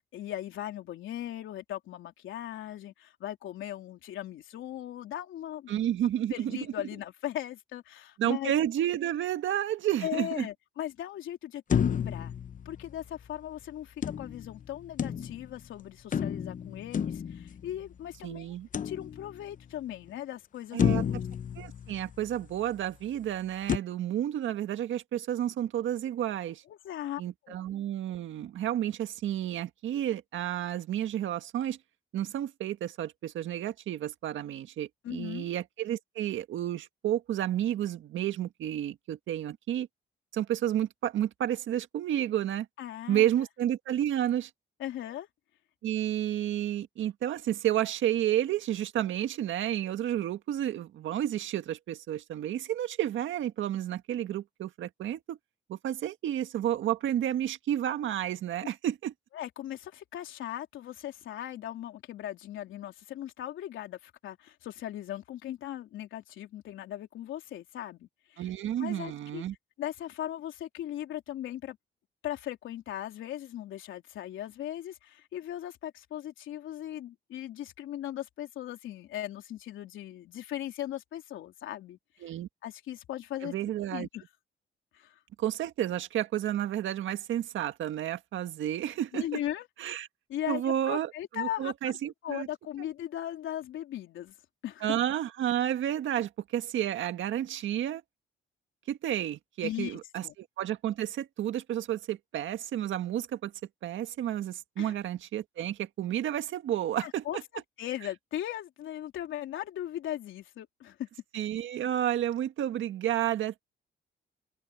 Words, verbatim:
E aí vai no banheiro, retoca uma maquiagem, vai comer um tiramisu, dá uma perdido ali na festa, Dá um mas perdido, é verdade. É, mas dá um jeito de equilibrar, porque dessa forma você não fica com a visão tão negativa sobre socializar com eles, e mas também Sim. tira um proveito também, né, das coisas É, até boas. porque, assim, a coisa boa da vida, né, do mundo, na verdade, é que as pessoas não são todas iguais. Exato. Então, realmente, assim, aqui as minhas relações não são feitas só de pessoas negativas, claramente. Uhum. E aqueles que os poucos amigos mesmo que que eu tenho aqui, são pessoas muito pa muito parecidas comigo, né, mesmo Ah. sendo italianos. Aham. E, então, assim, se eu achei eles, justamente, né, em outros grupos, e vão existir outras pessoas também. E se não tiverem, pelo menos naquele grupo que eu frequento, vou fazer isso, vou vou aprender a me esquivar mais, né. É, começou a ficar chato, você sai, dá uma quebradinha ali, nossa, você não está obrigada a ficar socializando com quem tá negativo, não tem nada a ver com você, sabe. Mas acho que Uhum. dessa forma você equilibra também pra pra frequentar às vezes, não deixar de sair às vezes, e ver os aspectos positivos e e discriminando as pessoas, assim, eh, no sentido de diferenciando as pessoas, sabe. Sim, Acho que isso pode é fazer verdade. sentido. Com certeza, acho que é a coisa, na verdade, mais sensata, né, a fazer. Uhum. E Eu aí vou aproveita eu vou a colocar isso parte em boa da prática. comida e da das bebidas. Aham, é verdade, porque, assim, é a garantia que tem, que é que, Isso. assim, pode acontecer tudo, as pessoas podem ser péssimas, a música pode ser péssima, mas as uma garantia tem, que a comida vai ser boa. Ah, com certeza, tenha não tenho a menor dúvida disso. Sim, olha, muito obrigada.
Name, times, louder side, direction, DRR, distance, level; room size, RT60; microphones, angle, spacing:
voice 1, 0.1-5.8 6.3-8.5 10.0-12.3 12.7-18.6 18.8-21.2 26.7-27.5 35.0-35.5 42.8-43.3 44.8-45.3 59.3-68.5 68.8-69.4 69.8-71.8 72.2-82.3 82.6-83.5 83.9-84.2 84.9-85.2 89.1-89.7 90.3-92.0 92.2-94.4 94.6-95.0 99.6-100.3 104.8-105.0 107.0-107.4 107.8-111.1, left 12 dB, 80° left, 3.5 m, -38 dB
voice 2, 5.7-6.6 8.2-10.5 18.2-18.7 20.7-21.0 21.6-26.6 27.2-31.8 32.1-39.9 40.3-42.7 43.1-44.5 45.8-55.4 55.7-59.1 68.4-69.6 82.2-82.5 83.4-84.1 85.4-89.2 89.8-90.1 90.5-91.1 91.4-92.5 94.8-98.0 98.9-100.2 100.6-103.5 103.8-107.2 111.3-113.6, right 11 dB, 75° right, 1.7 m, -31 dB
sound 1, 11.7-13.3 14.0-15.6 16.1-18.0 18.7-19.6 20.1-20.2 20.8-22.5 23.7-23.8, left 8 dB, 40° left, 0.7 m, -31 dB
open air
cardioid pair, 90°, 20 cm